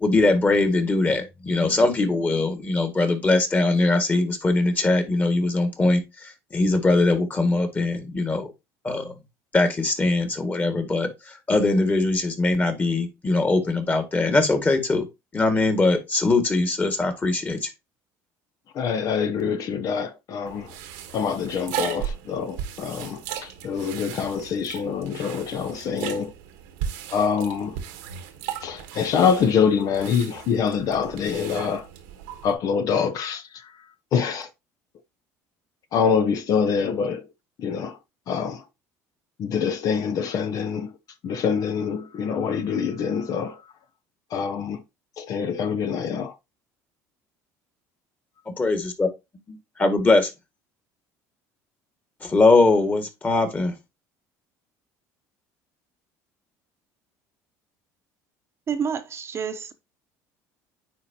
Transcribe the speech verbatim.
will be that brave to do that. You know, some people will, you know, Brother Bless down there, I see he was put in the chat, you know, you was on point, and he's a brother that will come up and, you know, uh, back his stance or whatever, but other individuals just may not be, you know, open about that. And that's okay too. You know what I mean? But salute to you, sis. I appreciate you. I, I agree with you, Doc. Um, I'm about to jump off, though. Um, it was a good conversation on what y'all was saying. Um, and shout out to Jody, man. He he held it down today in uh, Upload Dogs. I don't know if he's still there, but you know, um, did his thing in defending defending, you know, what he believed in. So, um, anyway, have a good night, y'all. All praises, brother. Have a blessing. Flo, what's popping? Not much, just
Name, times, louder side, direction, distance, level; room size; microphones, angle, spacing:
voice 1, 0.0-8.5 8.8-9.1 9.5-15.1 15.3-17.7 48.6-49.1 49.5-50.3 52.2-53.7, left 2 dB, 20° left, 1.9 m, -21 dB
voice 2, 18.7-20.8 21.1-26.3 27.1-27.8 28.6-31.9 32.4-34.5 35.9-37.3 37.6-38.0 38.3-38.6 39.4-40.9 41.2-43.6 44.3-44.8 45.2-46.3, left 6 dB, 55° left, 0.7 m, -25 dB
sound 1, 20.5-32.5, right 9 dB, 90° right, 1.3 m, -36 dB
voice 3, 58.7-59.7, right 7 dB, 35° right, 0.9 m, -28 dB
9.4 x 4.3 x 2.8 m
supercardioid pair, 105°, 8 cm